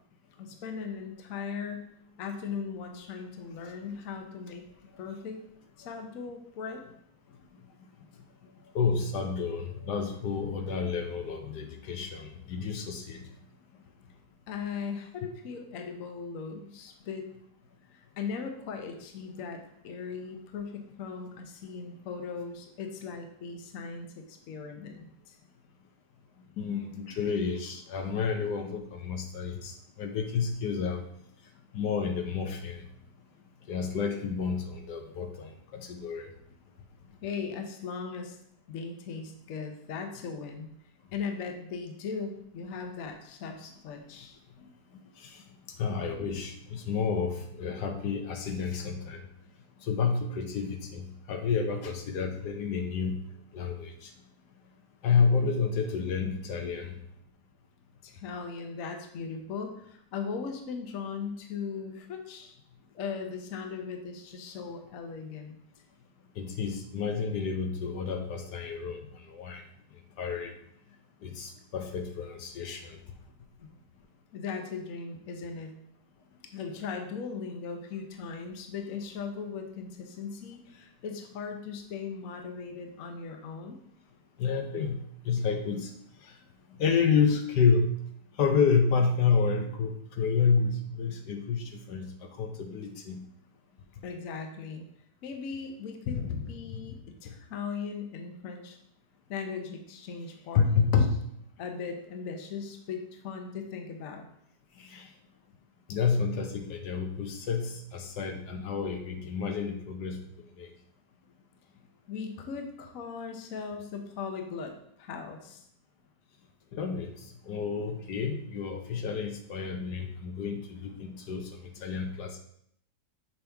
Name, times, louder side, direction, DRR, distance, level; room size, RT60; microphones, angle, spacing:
voice 1, 0.4-1.9 2.2-4.7 5.0-5.4 5.8-6.8 14.5-17.3 17.9-25.4 37.2-38.4 38.7-40.7 41.1-44.4 58.0-62.5 62.9-65.6 74.3-75.7 76.5-83.8 94.0-94.9 95.2-97.0 97.2-98.8 99.3-100.9 101.6-104.3 112.1-115.6, left 5 dB, 60° left, 4 dB, 1.1 m, -38 dB
voice 2, 8.7-13.2 26.6-31.0 31.7-32.9 33.7-36.3 45.2-45.4 45.8-49.2 49.8-53.2 53.5-54.1 55.0-56.9 66.4-69.6 70.2-70.5 71.2-73.0 84.4-85.9 86.2-86.3 86.8-87.9 88.4-93.2 96.1-96.9 97.2-97.3 100.5-101.2 104.8-105.1 105.9-110.2 110.6-110.7 116.7-122.4, left 5 dB, 75° left, 5 dB, 1.3 m, -30 dB
7.1 x 5.1 x 3.4 m, 0.70 s
omnidirectional pair, 1.8 m